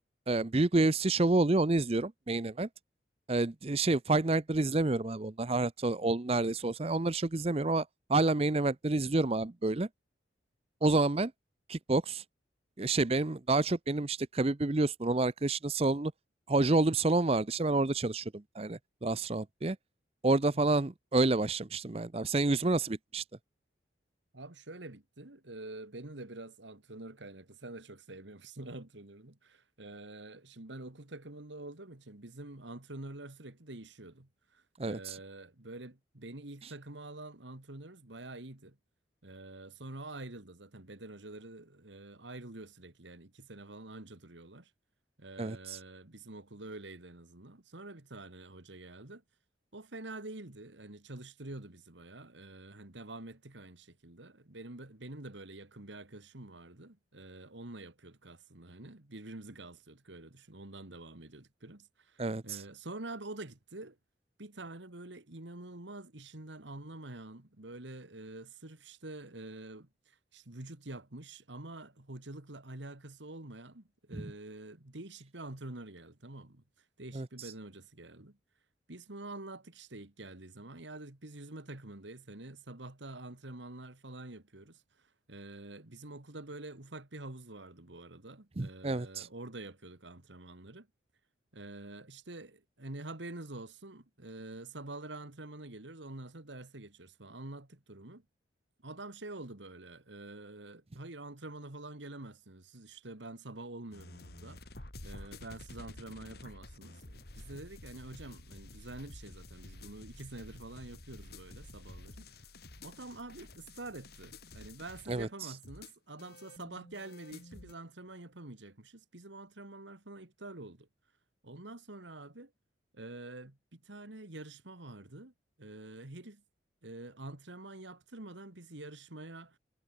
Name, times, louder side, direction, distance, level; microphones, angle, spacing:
voice 1, 0.3-2.7 3.3-9.9 10.8-11.3 11.7-12.2 12.8-16.1 16.5-19.8 20.2-23.2 34.8-35.2 45.4-45.8 62.2-62.6 74.1-74.2 77.1-77.5 88.6-89.3 115.1-115.3, right 2 dB, 30° right, 0.6 m, -29 dB
voice 2, 24.3-38.8 39.2-44.7 45.2-49.2 49.7-64.0 64.4-76.6 77.0-78.4 78.9-84.8 85.3-90.9 91.5-98.2 98.8-104.7 105.0-112.5 112.8-120.9 121.4-122.5 122.9-126.4 126.8-129.6, right 2 dB, 80° right, 2.2 m, -47 dB
sound 1, 103.9-117.7, left 2 dB, 55° left, 2.9 m, -51 dB
head